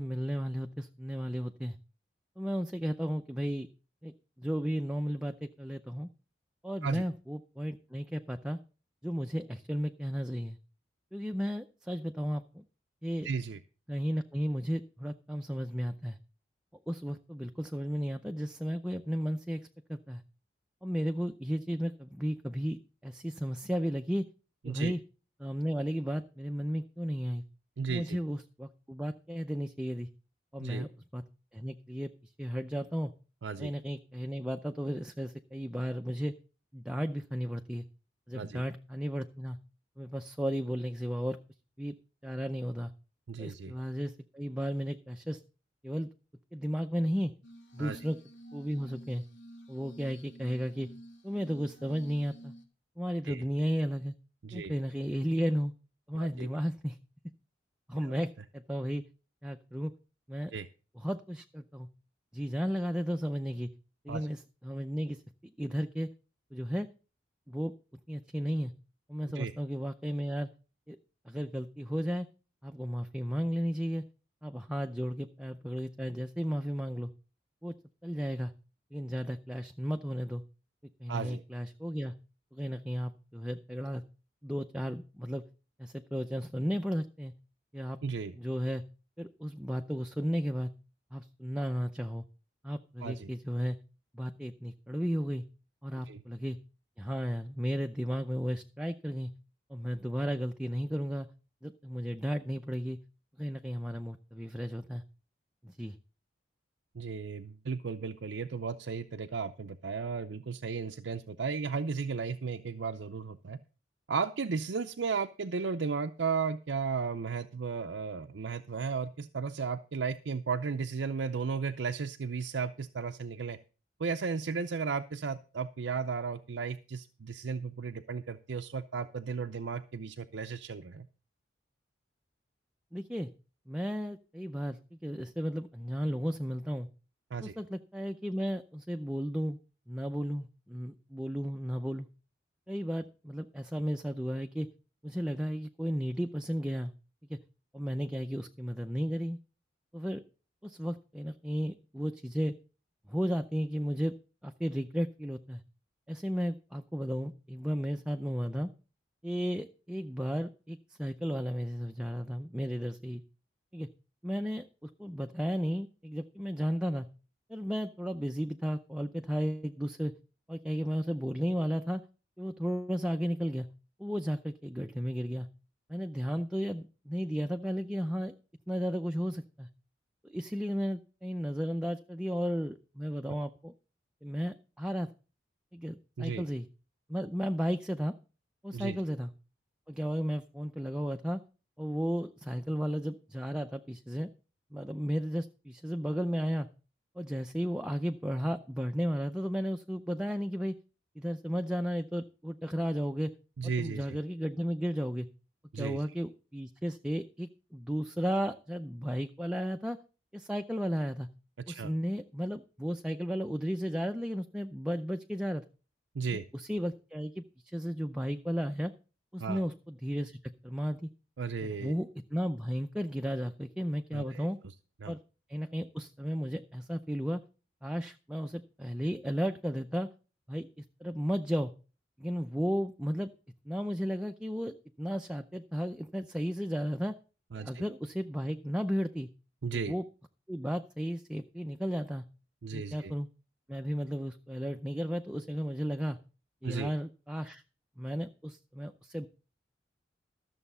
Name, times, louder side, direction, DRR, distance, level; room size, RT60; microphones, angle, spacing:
voice 1, 0.0-1.8 2.4-3.7 4.0-6.1 6.6-8.6 9.0-10.6 11.1-12.6 13.0-13.3 13.9-16.2 16.9-19.6 19.9-20.2 20.8-24.2 24.6-25.0 25.4-27.4 27.9-30.1 30.5-30.9 31.1-31.2 31.5-32.1 32.4-33.1 33.6-36.3 36.7-37.8 38.3-39.6 40.0-41.4 41.8-41.9 42.2-42.9 43.4-45.4 45.8-46.1 46.5-47.3 47.7-48.2 48.5-49.2 49.7-50.9 51.2-52.5 53.0-54.1 54.5-55.7 56.1-57.0 57.9-59.0 59.4-59.9 60.3-60.5 61.0-61.9 62.3-63.7 64.0-65.2 65.6-66.1 66.5-66.9 67.5-67.7 68.1-68.7 69.1-70.5 70.9-71.0 71.3-72.3 72.6-74.0 74.4-77.1 77.6-77.7 78.0-78.5 78.9-80.4 81.0-82.1 82.5-84.0 84.4-85.4 85.8-87.3 87.7-88.0 88.4-88.8 89.2-90.7 91.1-92.2 92.6-93.8 94.1-95.4 95.8-96.6 97.0-99.3 99.7-101.3 101.6-103.0 103.4-105.0 105.6-106.0 132.9-133.3 133.7-136.9 137.4-139.6 139.9-142.1 142.7-144.7 145.0-146.9 147.3-147.4 147.7-149.4 149.9-150.2 150.6-152.5 153.1-154.1 154.4-155.6 156.1-158.7 159.2-163.2 163.7-163.9 164.2-167.1 167.5-170.1 170.5-172.0 172.4-173.7 174.0-175.5 175.9-178.3 178.7-179.7 180.2-183.7 184.2-185.1 185.7-186.7 187.1-188.1 188.6-189.3 189.9-191.4 191.8-194.3 194.7-196.7 197.2-200.8 201.2-203.3 203.6-205.3 205.7-210.0 210.3-211.3 211.7-215.6 216.3-218.9 219.3-220.4 220.6-221.1 221.6-224.6 225.0-225.2 225.5-227.4 227.8-230.1 230.5-231.7 232.2-233.3 233.7-237.1 237.6-239.3 239.7-240.0 240.5-242.2 242.7-243.3 243.7-246.2 246.6-247.6 248.0-249.3, equal, 5° right, 5 dB, 0.5 m, -34 dB
voice 2, 13.2-13.6 24.7-24.9 27.8-28.2 30.6-30.9 33.4-33.7 38.3-38.6 43.3-43.7 47.8-48.0 53.3-53.4 54.4-54.7 56.1-56.5 58.0-58.1 60.5-60.7 64.1-64.3 69.3-69.5 81.1-81.4 88.0-88.4 93.0-93.3 96.1-96.2 106.9-113.6 114.1-123.6 124.0-131.1 137.3-137.6 186.2-186.4 188.7-189.0 203.6-204.2 205.7-206.0 211.7-211.9 216.1-216.4 219.4-219.6 221.4-221.9 224.1-224.5 225.0-225.1 237.5-237.8 239.6-239.9 242.6-243.1 246.6-246.9, right 5 dB, 80° right, 7 dB, 0.6 m, -35 dB
Glass, 47.4-52.6, right 1 dB, 85° left, 2.2 m, -51 dB
13.5 x 7.0 x 5.5 m, 0.36 s
head